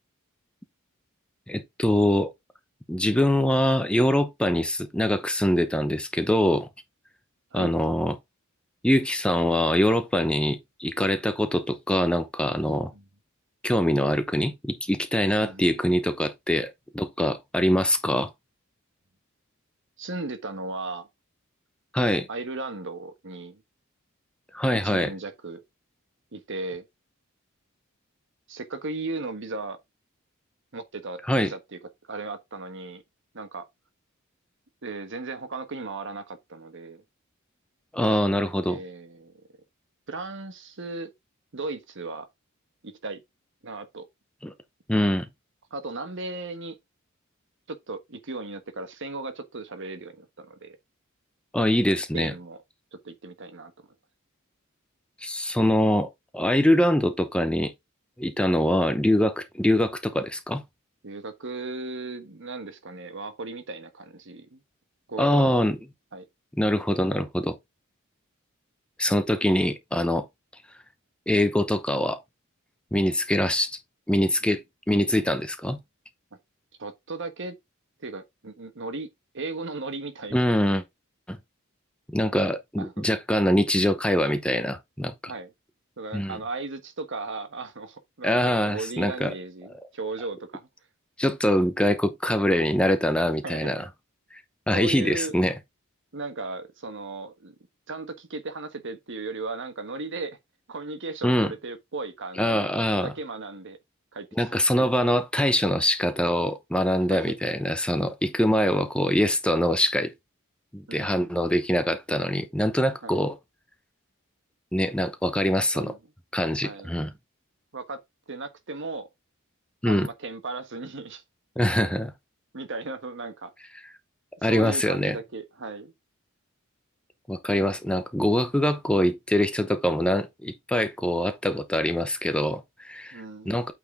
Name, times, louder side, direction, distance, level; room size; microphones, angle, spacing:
voice 1, 1.5-2.3 2.9-6.7 7.5-8.1 8.8-12.9 13.6-18.3 21.9-22.3 24.5-25.1 31.3-31.5 37.9-38.8 44.4-44.5 44.9-45.3 51.5-52.3 55.2-57.7 58.2-60.6 65.2-65.8 66.6-67.6 69.0-70.2 71.3-72.2 72.9-73.8 74.1-74.6 74.9-75.8 80.3-80.8 81.3-81.4 82.1-85.3 86.1-86.4 88.2-89.3 91.2-93.8 94.3-94.4 94.7-95.5 101.2-101.5 102.4-103.1 104.4-110.1 110.7-113.4 114.7-115.9 116.3-117.1 119.8-120.1 121.6-122.1 124.4-125.2 127.3-133.7, equal, 5° left, 0.7 m, -24 dB
voice 2, 20.0-21.1 22.3-23.6 24.8-25.6 26.3-26.8 28.5-29.8 30.7-31.8 32.1-33.0 33.3-33.7 34.8-37.0 38.7-39.3 40.1-41.1 41.5-42.3 42.8-43.2 43.6-44.0 45.7-46.8 47.7-50.8 52.1-52.6 52.9-53.7 61.0-64.6 65.1-65.5 66.1-66.3 74.4-74.6 76.8-77.6 78.0-79.1 79.3-80.4 82.8-83.0 85.3-85.5 86.0-90.7 93.4-93.7 94.7-95.4 96.1-97.5 97.9-100.4 100.7-103.8 104.1-104.9 107.1-107.3 110.9-111.3 113.0-113.2 115.7-116.0 116.6-116.9 117.7-118.0 118.3-119.1 119.8-121.2 122.5-123.5 124.4-125.9 133.1-133.5, right 3 dB, 60° right, 1.3 m, -36 dB
8.6 x 4.5 x 3.6 m
head